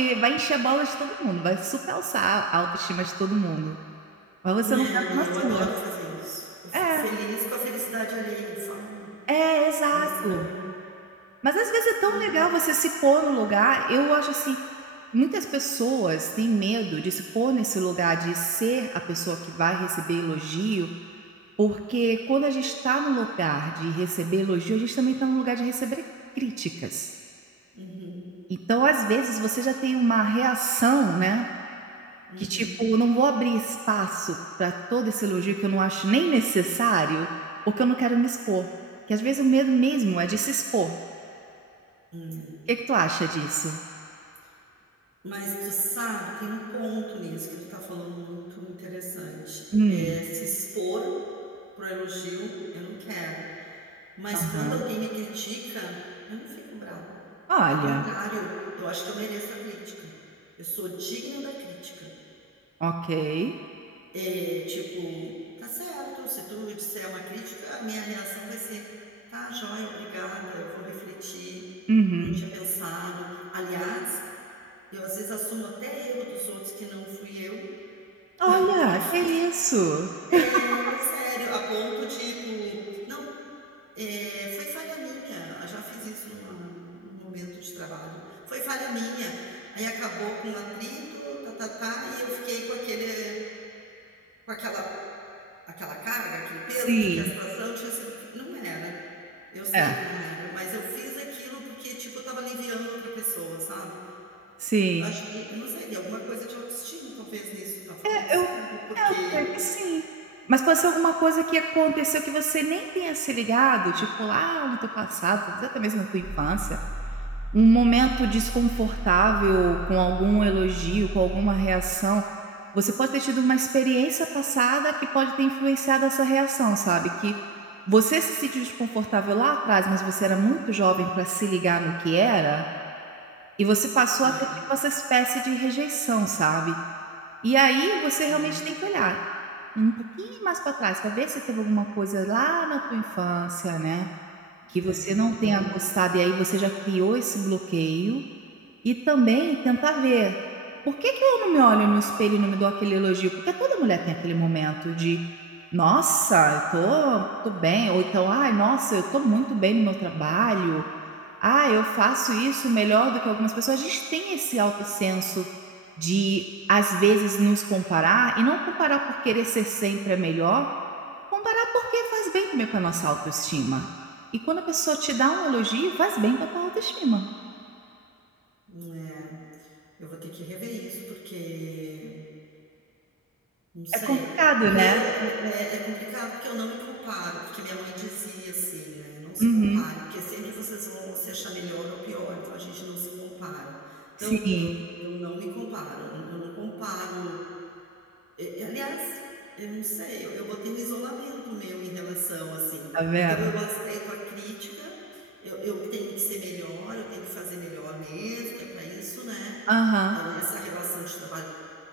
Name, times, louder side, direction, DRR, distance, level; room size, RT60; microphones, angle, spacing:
voice 1, 0.0-3.8 4.4-5.7 6.7-7.0 9.3-10.5 11.4-14.6 15.1-20.9 21.6-26.0 26.4-27.1 28.5-31.5 32.4-37.3 37.7-38.7 39.1-41.0 42.7-43.8 49.7-50.2 54.3-54.8 57.5-58.0 62.8-63.5 71.9-72.4 78.4-80.5 96.9-97.3 99.7-99.9 104.6-105.0 108.0-108.5 109.0-109.4 109.8-110.0 110.5-116.8 117.5-122.2 122.7-127.3 127.9-132.7 133.6-136.8 137.4-139.2 139.8-144.1 144.7-148.2 148.8-150.4 150.9-155.2 155.7-160.8 161.4-165.5 166.0-166.4 166.7-170.7 171.3-173.9 174.3-177.3 183.9-185.0 189.4-189.8 194.2-194.7 202.9-203.5 209.7-210.2, right 4 dB, 35° right, 6 dB, 0.3 m, -23 dB
voice 2, 4.6-9.1 9.9-10.7 12.1-12.3 27.7-28.3 32.3-32.8 42.1-42.6 45.2-51.1 51.8-53.8 54.2-56.0 56.3-57.2 57.7-60.1 60.6-62.1 64.1-68.8 69.3-71.6 72.1-74.2 74.9-77.6 78.5-78.6 78.9-79.8 80.3-82.8 83.1-83.3 84.0-93.4 94.5-94.9 95.7-98.9 99.5-104.0 105.0-109.6 134.2-134.6 138.3-138.7 144.7-145.7 178.7-179.4 180.0-182.2 183.7-184.3 184.6-197.4 198.4-199.0 199.6-202.9 203.2-209.6 210.1-211.5, right 2 dB, 80° right, -3 dB, 2.4 m, -34 dB
sound 1, 116.2-121.9, equal, 55° right, 1.7 m, -33 dB
16.5 x 14.5 x 3.3 m, 2.8 s
head